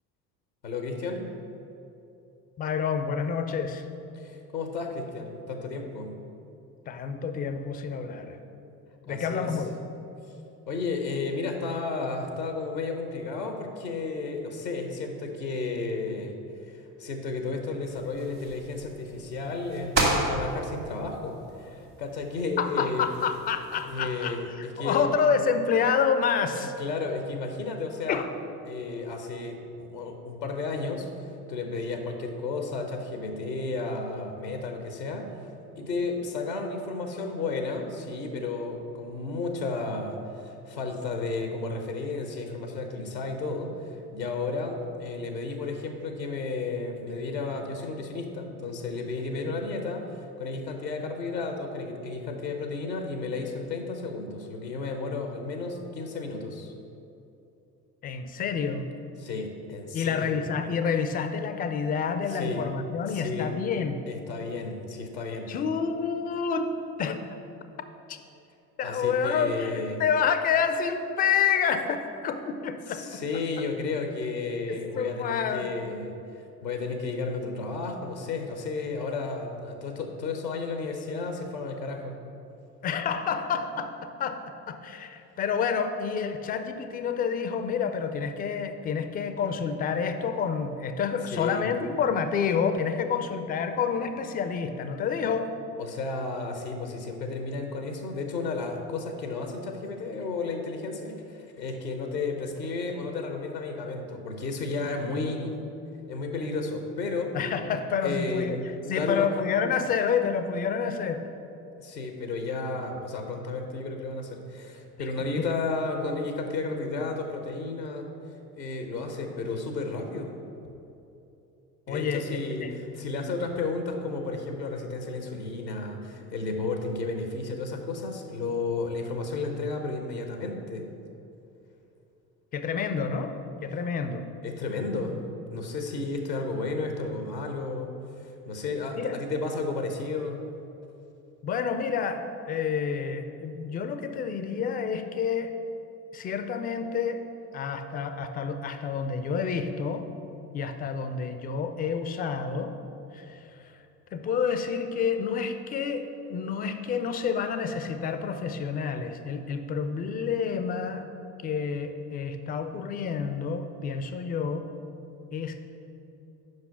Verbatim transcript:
Aló, Cristian. Byron, buenas noches. ¿Cómo estás, Cristian? Tanto tiempo. Tanto tiempo sin hablar. ¿De qué Así hablamos hoy? es. Oye, eh, mira, estaba, estaba como medio complicado porque, no sé, siento que, siento que todo esto del desarrollo de la inteligencia artificial eh, me va a dejar sin trabajo. ¿Cachai? Que, eh, eh, es Otro que desempleado más. Claro, es que imagínate, o sea, eh, hace un, un par de años tú le pedías cualquier cosa a ChatGPT, a Meta, lo que sea, y te sacaban una información buena, sí, pero con mucha falta de como referencia, información actualizada y todo. Y ahora eh, le pedí, por ejemplo, que me, me diera, yo soy nutricionista, entonces le pedí que me diera una dieta con X cantidad de carbohidratos, con X cantidad de proteínas y me la hizo en treinta segundos, lo que yo me demoro al menos quince minutos. ¿En serio? Sí, en Y la serio. revisa y revisaste la calidad de la Sí, información y está sí, bien. está bien, sí está bien. ¡Chuta, Así weón! ¡Te que vas a quedar sin pega! sí, yo creo que voy Eso, a tener man. que voy a tener que dedicarme a otro trabajo, no sé, no sé, ahora todo esto- todos esos años en la universidad se fueron al carajo. Pero bueno, y el ChatGPT no te dijo, mira, pero tienes que, tienes que consultar esto con, esto es solamente Sí, informativo, tienes que consultar con un especialista, ¿no te dijo? o sea, sí, pues si siempre terminan con eso. De hecho, una de las cosas que no hace el ChatGPT o la inteligencia es que no te prescribe o no te recomienda medicamentos, porque eso ya es muy, es muy peligroso. Pero, Pero si pudi- eh, sí, pero lo Carlos, pudieron hacer, oye, te lo pudieron hacer. sí, pero ya, o sea, prontamente yo creo que lo van a hacer. Pero una dieta con X cantidad de carbohidratos, proteínas, eh, lo hace, pero súper rápido. Y de hecho, Oye, si, este, si le hace otras preguntas como por ejemplo la resistencia a la insulina, el deporte, en qué beneficia, todas esas cosas, lo- la información la entrega pero inmediatamente. qué tremendo, ¿no? Qué tremendo. Es tremendo. No sé si esto es algo bueno, esto es algo malo. No sé, ¿a, a ti Mira, te pasa algo parecido? bueno, mira, eh, yo lo que te diría es que ciertamente hasta, hasta, lo- hasta donde yo he visto y hasta donde yo he usado, te puedo decir que no es que no es que no se van a necesitar profesionales. El, el problema que eh, está ocurriendo, pienso yo, es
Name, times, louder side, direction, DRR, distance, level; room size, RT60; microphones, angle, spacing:
voice 1, 0.6-1.3 4.1-6.1 9.1-9.6 10.7-16.4 16.6-23.1 23.8-25.1 26.6-28.2 28.6-56.7 59.2-60.4 62.3-62.6 63.0-63.5 64.1-65.5 68.8-70.0 72.9-82.2 91.3-91.7 95.3-95.4 95.8-105.6 106.1-107.3 108.0-109.3 111.8-118.1 118.5-120.3 121.9-130.9 134.4-135.2 135.5-137.9 138.2-140.4, left 3 dB, 90° left, 4 dB, 0.8 m, -33 dB
voice 2, 2.6-3.9 6.9-8.4 9.1-9.7 22.6-26.7 28.1-28.3 49.4-49.5 58.0-58.9 59.9-64.0 65.5-66.7 67.0-67.2 68.1-68.2 68.8-73.2 74.7-75.7 82.8-84.4 84.7-95.5 107.3-108.6 108.9-111.3 115.4-115.5 121.9-122.7 132.5-133.4 133.6-134.2 139.0-139.2 141.4-145.5 146.1-147.3 147.5-150.1 150.5-152.7 153.1-153.4 154.1-161.0 161.4-164.7 165.3-165.6, left 6 dB, 20° left, 9 dB, 0.4 m, -28 dB
sound 1, 17.8-24.1, right 2 dB, 85° right, 1.6 m, -33 dB
7.9 x 5.5 x 5.7 m, 2.9 s
figure-of-eight pair, 60°, 49 cm